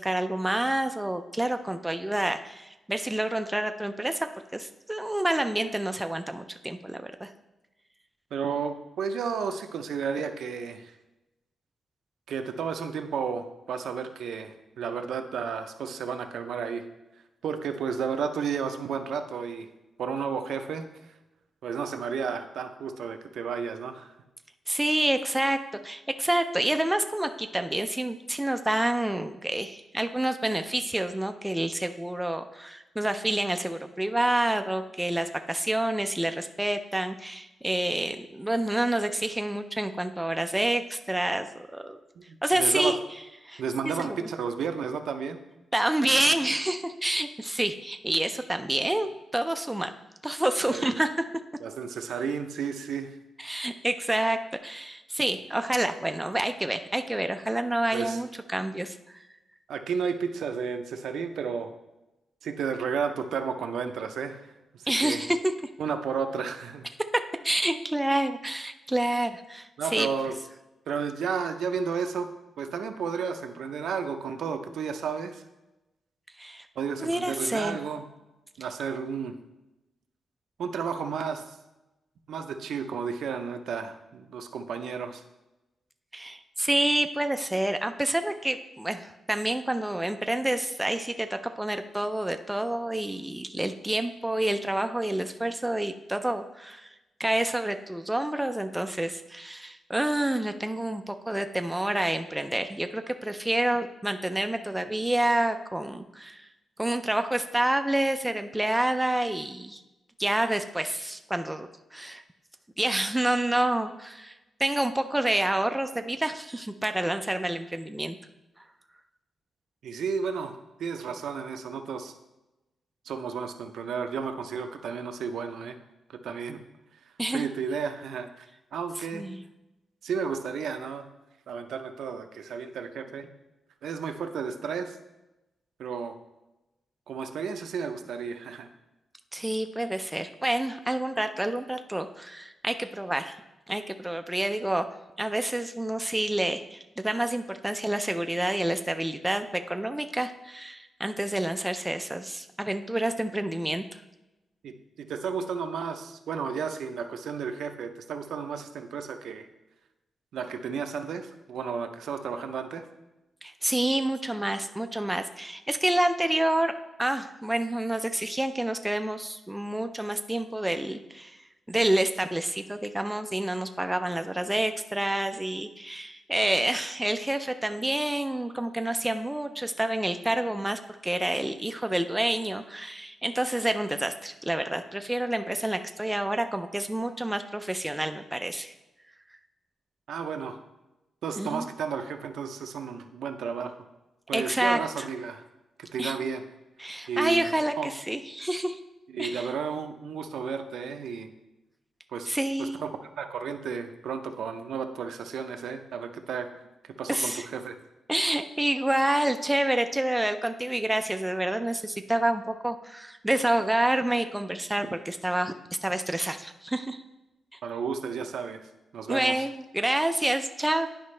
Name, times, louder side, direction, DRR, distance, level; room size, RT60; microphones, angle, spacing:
voice 1, 0.0-4.3 4.5-7.3 24.7-25.6 25.8-41.5 41.7-42.0 42.4-43.0 43.4-44.3 45.7-49.9 50.2-51.1 53.4-59.0 64.9-65.5 67.4-70.1 76.4-76.7 77.0-77.8 86.1-96.9 97.2-106.5 106.8-109.8 110.2-112.2 112.8-114.3 114.6-118.2 127.2-127.5 129.1-129.4 139.3-143.4 143.7-144.9 145.2-153.8 163.4-166.7 167.0-171.4 171.7-188.7 191.4-191.7 194.3-195.1 196.0-196.3 196.8-198.8 199.2-199.5 202.3-202.8 207.1-207.5 208.1-215.5 215.8-217.0 219.1-220.9, right 1 dB, 5° right, 7 dB, 0.3 m, -28 dB
voice 2, 8.3-10.9 12.3-16.8 17.4-19.7 20.0-20.8 21.6-24.1 42.2-42.9 43.6-45.4 50.7-50.9 51.6-53.1 57.9-58.2 59.7-61.7 62.4-64.4 65.0-65.2 65.8-66.9 69.8-70.4 70.9-72.3 72.6-75.4 76.8-78.1 78.6-79.4 80.6-81.4 82.3-85.2 119.8-122.1 123.1-125.8 126.2-126.6 127.3-128.5 128.7-129.3 130.0-131.1 131.5-133.3 133.8-135.0 135.8-136.2 137.1-138.7 154.6-159.4 160.3-162.9 190.1-190.6 191.2-193.8 194.3-195.4 195.8-196.4 197.1-197.9 199.1-201.3 202.1-202.3 202.6-206.5 207.0-207.7 217.6-218.7 218.9-219.3, right 6 dB, 85° right, 6 dB, 0.6 m, -32 dB
10.0 x 5.0 x 3.2 m, 0.98 s
wide cardioid pair, 175°, 0 cm